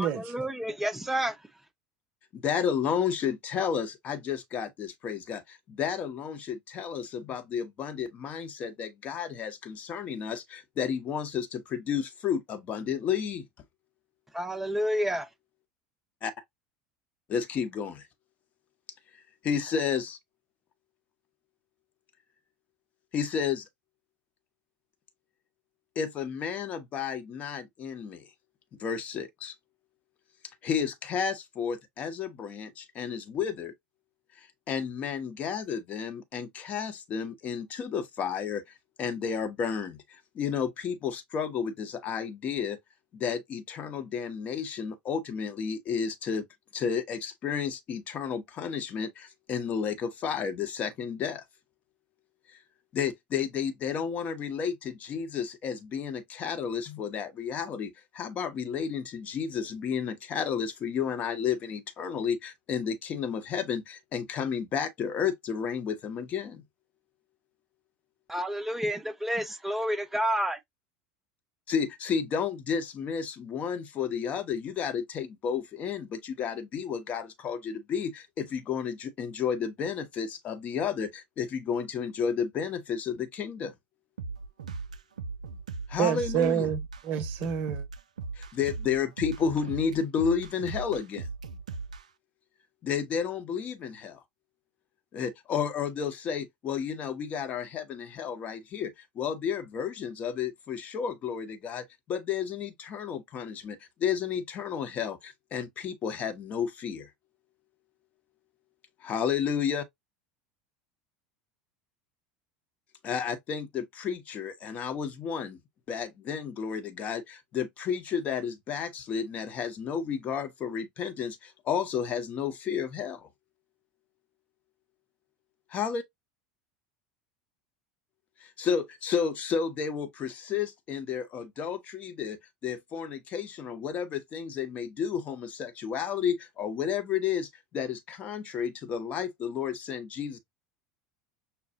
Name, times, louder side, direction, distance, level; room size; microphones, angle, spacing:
voice 1, 0.0-1.4 14.3-15.3 68.3-70.6, equal, 5° right, 0.6 m, -29 dB
voice 2, 2.3-13.5 16.2-16.3 17.3-18.1 19.4-20.2 23.1-23.7 26.0-28.3 28.8-29.5 30.6-33.7 34.4-38.6 39.0-42.8 43.1-46.4 46.7-51.4 52.5-52.6 52.9-66.6 71.7-83.7 85.9-86.7 88.4-91.3 92.8-94.2 95.1-107.1 109.0-109.8 113.0-115.6 115.9-123.3 125.7-126.0 128.4-140.4, left 7 dB, 40° left, 0.8 m, -32 dB
sound 1, 84.2-92.0, right 4 dB, 80° right, 0.3 m, -38 dB
voice 3, 86.0-87.8, right 9 dB, 50° right, 0.7 m, -28 dB
5.6 x 2.1 x 2.7 m
figure-of-eight pair, 75°, 4 cm